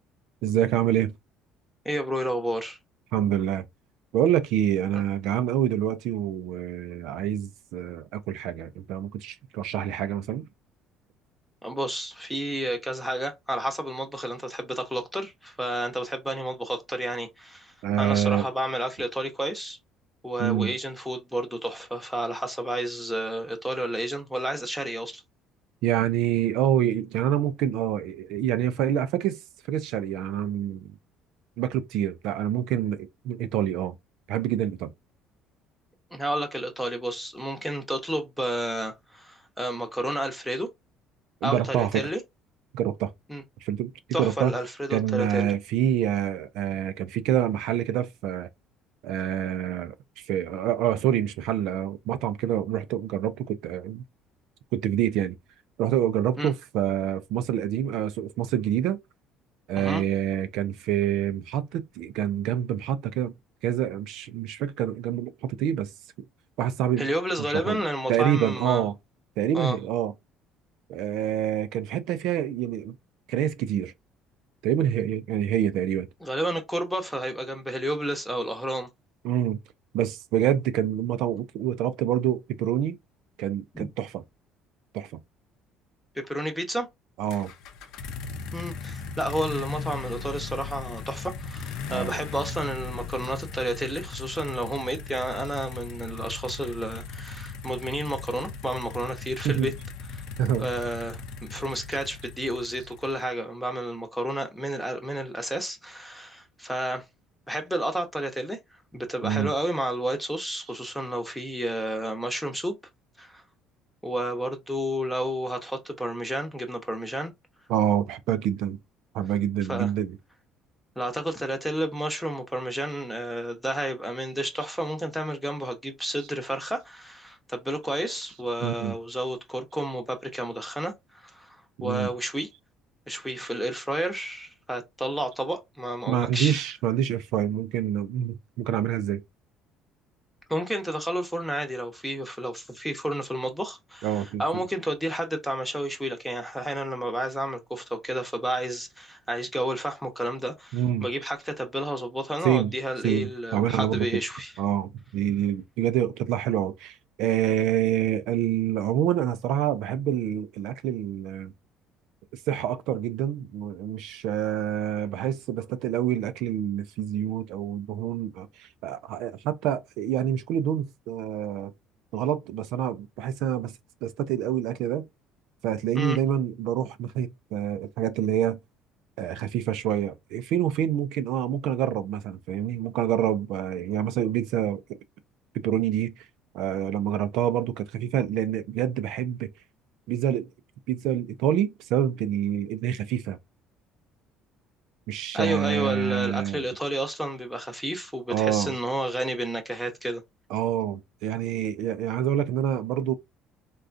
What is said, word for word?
ازيك عامل ايه؟ ايه يا برو، ايه الاخبار؟ الحمد لله. بقول لك ايه، انا جعان قوي دلوقتي وعايز اكل حاجه. انت ممكن تش- ترشح لي حاجه مثلا؟ بص، في كذا حاجه على حسب المطبخ اللي انت بتحب تاكله اكتر. فانت بتحب انهي مطبخ اكتر يعني؟ انا آه. الصراحه بعمل اكل ايطالي كويس و... مم. وايجن فود برضو تحفه. فعلى حسب، عايز آه، ايطالي ولا ايجن ولا عايز شرقي اصلا؟ يعني اه يعني انا ممكن اه يعني ف... لا، فاكس فاكس شرقي يعني. انا م- باكله كتير. لا انا ممكن ايطالي. اه بحب جدا الايطالي. هقول لك الايطالي. بص، ممكن تطلب آه، آه، مكرونه الفريدو او جربتها على فكره. تالياتيلي. جربتها. مم، الفلفل دي تحفه جربتها. الالفريدو كان آه، والتالياتيلي. في آه، آه، كان في كده محل كده في آه في آه, اه سوري، مش محل، آه مطعم كده. رحت جربته. كنت آه كنت في ديت يعني. رحت جربته مم، في آه في مصر القديم، آه في مصر الجديدة. مهم. آه كان في محطة، كان جنب محطة كده كذا. مش مش فاكر كان جنب محطة ايه، بس واحد صاحبي هليوبلس غالبا، رشحه لي. لأن تقريبا المطاعم اه اه تقريبا هي- اه اه آه، كان في حتة فيها يعني كنايس كتير. تقريبا هي يعني هي تقريبا. غالبا الكوربه، فهيبقى جنب هليوبلس او الاهرام. امم بس بجد كان مطعم. وطلبت برضو بيبروني. كان كان تحفه. تحفه. بيبروني بيتزا. اه. مم. لا، هو المطعم الإيطالي الصراحة تحفة. أه اه. بحب أصلا المكرونات الترياتيلي، خصوصا لو هوم ميد. يعني أنا من الأشخاص المدمنين مكرونة، بعمل مكرونة كتير في البيت. فروم سكراتش، بالدقيق والزيت وكل حاجة. بعمل المكرونة من الأ- من الأساس. فبحب القطع الترياتيلي، بتبقى حلوة امم قوي مع الوايت صوص، خصوصا لو في مشروم سوب. وبرضو لو هتحط بارميجان، جبنة بارميجان. اه بحبها جدا. بحبها جدا جدا. لو هتاكل تلاتيل بمشروم وبارميجان، آه، ده هيبقى من ديش تحفة. ممكن تعمل جنبه، هتجيب صدر فرخة، تبله كويس و- مم. وزود كركم وبابريكا مدخنة و- مم. وشوي شوي في الاير فراير. هتطلع طبق ما ما ما اقولكش. عنديش ما عنديش اير فراير. ممكن ممكن اعملها ازاي؟ ممكن تدخله الفرن عادي، لو في لو في فرن في المطبخ. اه في او في ممكن توديه لحد بتاع مشاوي يشوي لك. يعني احيانا لما ببقى عايز اعمل كفته وكده، فبقى عايز عايز جو الفحم والكلام ده، امم بجيب حاجه اتبلها واظبطها انا سيم واوديها لايه سيم بعملها انا لحد برضه كده. بيشوي. اه دي دي بجد بتطلع حلوه قوي. آه ال- عموما انا صراحه بحب ال- الاكل الصحة أكتر جدا. م- مش آه، بحس بستثقل أوي الأكل اللي فيه زيوت أو دهون. آه، حتى يعني مش كل دهون آه، غلط، بس أنا بحس إن أنا بس بستثقل أوي الأكل ده. فهتلاقيني امم دايما بروح ناحية آه، الحاجات اللي هي آه، خفيفة شوية. فين وفين ممكن اه ممكن أجرب مثلا، فاهمني؟ ممكن أجرب آه، يعني مثلا بيتزا بيبروني دي. آه، لما جربتها برضو كانت خفيفة، لأن بجد بحب بيتزا البيتزا الإيطالي بسبب ال- إن هي خفيفة. مش ايوه، ايوه، ال- الاكل اه الايطالي اصلا بيبقى خفيف، وبتحس اه ان هو غني بالنكهات كده. آه، يعني يعني عايز اقول لك ان انا برضو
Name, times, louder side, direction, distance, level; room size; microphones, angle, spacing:
voice 1, 0.4-1.1 3.1-3.6 4.1-10.4 17.8-18.5 20.4-20.7 25.8-29.4 29.7-30.9 31.6-34.0 34.3-34.9 41.4-42.1 42.7-43.1 43.6-44.5 44.9-48.5 49.0-49.9 50.3-54.0 54.7-55.3 55.8-59.0 59.7-63.3 63.6-65.9 66.6-67.1 67.5-67.8 68.1-69.0 69.4-70.1 70.9-73.0 73.3-73.9 74.6-76.1 79.2-79.6 79.9-83.0 83.4-84.2 84.9-85.2 87.2-87.5 91.9-92.2 99.4-99.7 100.4-100.7 109.2-109.5 117.7-118.8 119.1-120.2 128.6-129.0 131.8-132.1 136.1-139.2 144.0-144.6 150.7-151.1 152.4-152.7 153.0-154.1 154.6-161.5 162.5-171.7 172.1-173.7 174.0-175.0 175.6-178.6 179.2-185.0 185.5-186.1 186.5-189.5 190.1-190.5 190.9-193.4 195.1-196.6 198.3-198.7 200.5-203.1, right 11 dB, 75° right, 0.4 m, -27 dB
voice 2, 1.8-2.8 4.9-5.0 11.6-19.8 20.2-25.2 36.1-40.7 41.4-42.2 43.3-43.4 44.1-45.5 56.4-56.5 59.8-60.0 67.0-68.8 69.5-69.8 76.2-78.9 83.7-83.9 86.1-86.9 88.5-99.7 100.1-100.2 100.6-107.0 107.5-108.6 108.9-112.8 113.2-113.4 114.0-117.3 119.7-119.9 121.0-132.5 133.1-136.6 140.5-154.5 175.9-176.2 195.3-200.2, right 1 dB, ahead, 0.9 m, -31 dB
sound 1, 87.3-103.3, left 5 dB, 75° left, 0.5 m, -38 dB
3.6 x 2.3 x 2.5 m
cardioid pair, 110°, 0 cm